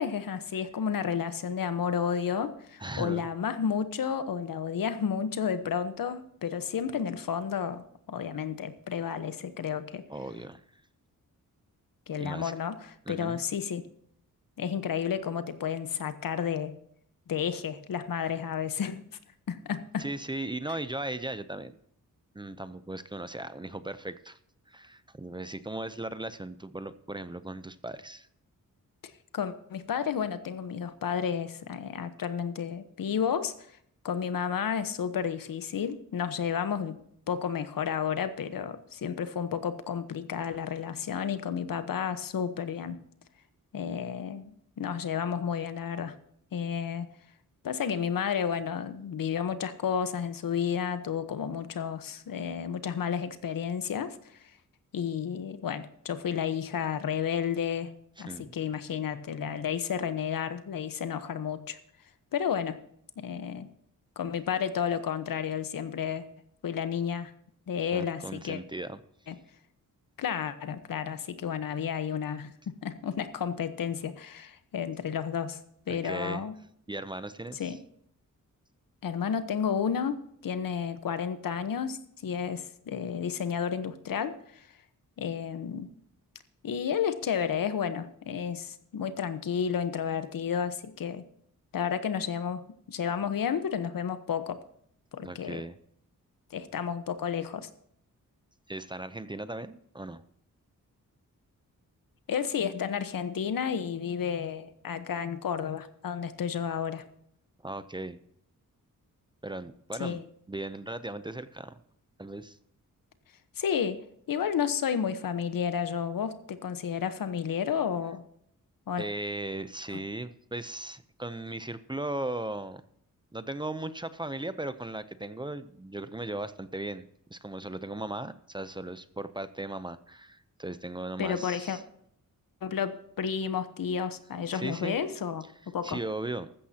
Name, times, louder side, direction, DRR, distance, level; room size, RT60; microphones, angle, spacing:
voice 1, 0.0-10.0 12.1-13.8 14.6-16.7 17.3-19.0 19.5-20.0 29.3-33.5 34.0-37.0 37.3-43.0 43.7-46.2 46.5-47.1 47.6-54.2 54.9-57.9 58.2-61.8 62.3-62.8 63.2-63.7 64.2-66.3 66.6-67.3 67.7-68.6 69.3-69.4 70.2-72.5 72.8-75.6 75.9-76.5 77.6-77.8 79.0-84.7 85.2-85.9 86.6-91.2 91.7-94.6 95.1-95.6 96.5-97.7 102.3-107.0 110.0-110.2 113.6-114.0 114.3-118.2 118.9-119.1 119.9-120.0 131.2-131.8 132.6-136.0, left 7 dB, 80° left, 11 dB, 1.1 m, -31 dB
voice 2, 2.8-3.2 10.1-10.6 12.2-12.5 13.1-13.4 20.0-21.7 22.3-24.4 24.7-28.3 58.2-58.5 67.9-69.0 75.9-76.4 76.9-77.8 95.2-95.8 98.7-100.2 107.6-108.2 109.4-110.2 110.5-111.8 112.2-112.6 119.0-122.8 123.3-127.0 127.3-131.8 134.5-135.0 135.8-136.6, right 2 dB, 15° right, 12 dB, 0.6 m, -37 dB
15.0 x 13.5 x 2.8 m, 0.68 s
wide cardioid pair, 125°, 34 cm